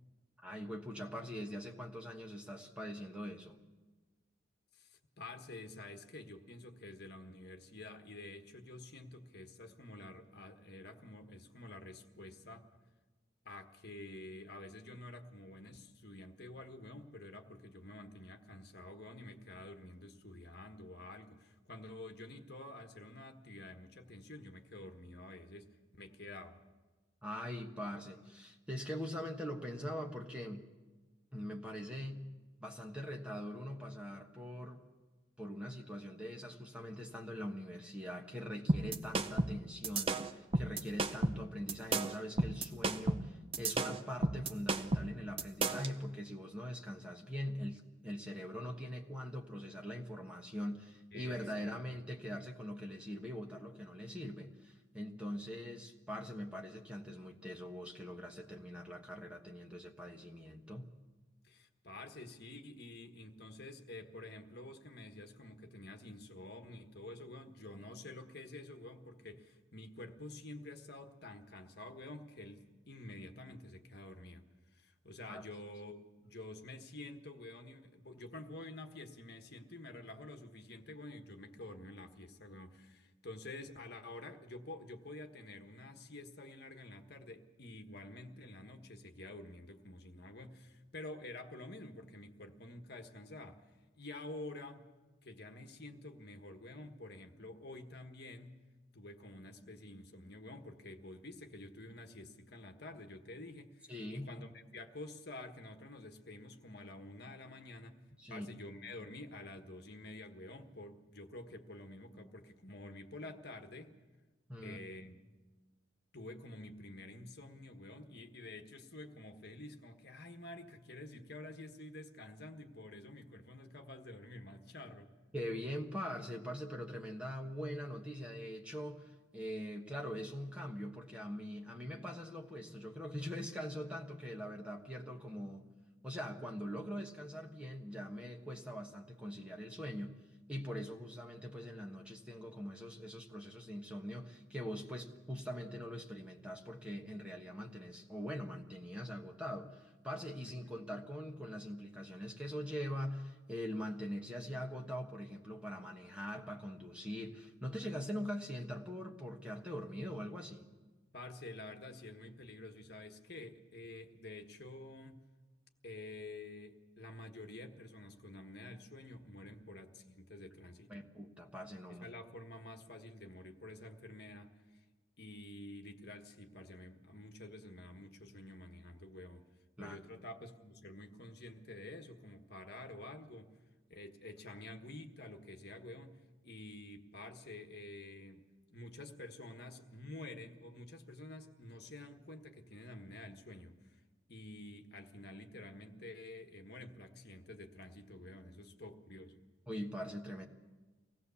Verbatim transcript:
Ay, pucha, parce, ¿y desde hace cuántos años estás padeciendo eso? Parce, sabes que yo pienso que desde la universidad, y de hecho yo siento que esta es como la, a- era como, es como la respuesta a que a veces yo no era como buen estudiante o algo, weón, pero era porque yo me mantenía cansado, weón, y me quedaba durmiendo estudiando o algo. Cuando yo necesito hacer una actividad de mucha atención, yo me quedo dormido a veces, me quedaba. Ay, parce, es que justamente lo pensaba porque me parece bastante retador uno pasar por, por una situación de esas justamente estando en la universidad que requiere tanta atención, que requiere tanto aprendizaje. Vos sabes que el sueño es una parte fundamental en el aprendizaje porque si vos no descansas bien, el, el cerebro no tiene cuándo procesar la información y Exacto. verdaderamente quedarse con lo que le sirve y botar lo que no le sirve. Entonces, parce, me parece que antes muy teso vos que lograste terminar la carrera teniendo ese padecimiento. Parce, sí, y entonces, eh, por ejemplo, vos que me decías como que tenías insomnio y todo eso, weón, yo no sé lo que es eso, weón, porque mi cuerpo siempre ha estado tan cansado, weón, que él inmediatamente se queda dormido. O sea, Parce. yo, yo me siento, weón, y- yo por ejemplo voy a una fiesta y me siento y me relajo lo suficiente, weón, y yo me quedo dormido en la fiesta, weón. Entonces, a la hora, yo, po- yo podía tener una siesta bien larga en la tarde, y igualmente en la noche seguía durmiendo como sin agua, pero era por lo mismo, porque mi cuerpo nunca descansaba. Y ahora que ya me siento mejor, weón, por ejemplo, hoy también tuve como una especie de insomnio, weón, porque vos viste que yo tuve una siestica en la tarde, yo te dije, y Sí, cuando me fui a acostar, que nosotros nos despedimos como a la una de la mañana, parce, sí. yo me dormí a las dos y media, weón, por, yo creo que por lo mismo, que- porque como dormí por la tarde, Mm. eh, tuve como mi primer insomnio, weón, y, y de hecho estuve como feliz, como que, ay, marica, quiere decir que ahora sí estoy descansando y por eso mi cuerpo no es capaz de dormir más charro. Qué bien, parce, parce, pero tremenda buena noticia. De hecho, eh, claro, es un cambio porque a mí, a mí me pasa es lo opuesto. Yo creo que yo descanso tanto que la verdad pierdo como, o sea, cuando logro descansar bien, ya me cuesta bastante conciliar el sueño y por eso justamente pues en las noches tengo como esos, esos procesos de insomnio que vos pues justamente no lo experimentás porque en realidad mantenés, o bueno, mantenías agotado. Parce, y sin contar con, con las implicaciones que eso lleva el mantenerse así agotado, por ejemplo, para manejar, para conducir. ¿No te llegaste nunca a accidentar por, por quedarte dormido o algo así? Parce, la verdad sí es muy peligroso y sabes qué, Eh, de hecho, eh, la mayoría de personas con apnea del sueño mueren por accidentes de tránsito. Pues puta, parce, no. Esa es la forma más fácil de morir por esa enfermedad. Y literal, sí, parce, a mí muchas veces me da mucho sueño manejando, weón. Pero yo Claro. trataba pues como ser muy consciente de eso, como parar o algo, e- echarme agüita, lo que sea, weón. Y parce, eh, muchas personas mueren o muchas personas no se dan cuenta que tienen apnea del sueño. Y al final literalmente eh, mueren por accidentes de tránsito, weón. Eso es todo curioso. Uy, parce, tremendo.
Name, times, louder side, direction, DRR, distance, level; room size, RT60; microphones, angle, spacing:
voice 1, 0.4-3.6 27.2-30.6 31.3-32.3 32.6-34.9 35.4-60.9 75.3-75.4 103.9-104.3 108.2-108.5 114.5-114.8 125.3-135.7 136.0-140.2 140.5-160.7 170.9-172.0 179.8-180.0 199.7-200.5, equal, 5° right, 2 dB, 1.3 m, -43 dB
voice 2, 4.7-12.6 13.4-26.6 51.1-51.7 61.4-74.4 74.7-93.6 93.9-94.9 95.2-98.6 98.9-108.0 108.3-113.9 114.6-115.2 116.1-125.1 150.4-150.7 161.1-165.2 165.8-171.1 171.9-174.8 175.2-179.4 179.8-183.5 183.9-194.0 194.3-199.4, left 2 dB, 55° left, 5 dB, 1.4 m, -49 dB
sound 1, 38.7-45.9, right 2 dB, 30° right, 0.7 m, -33 dB
24.0 x 17.5 x 7.1 m, 1.3 s
head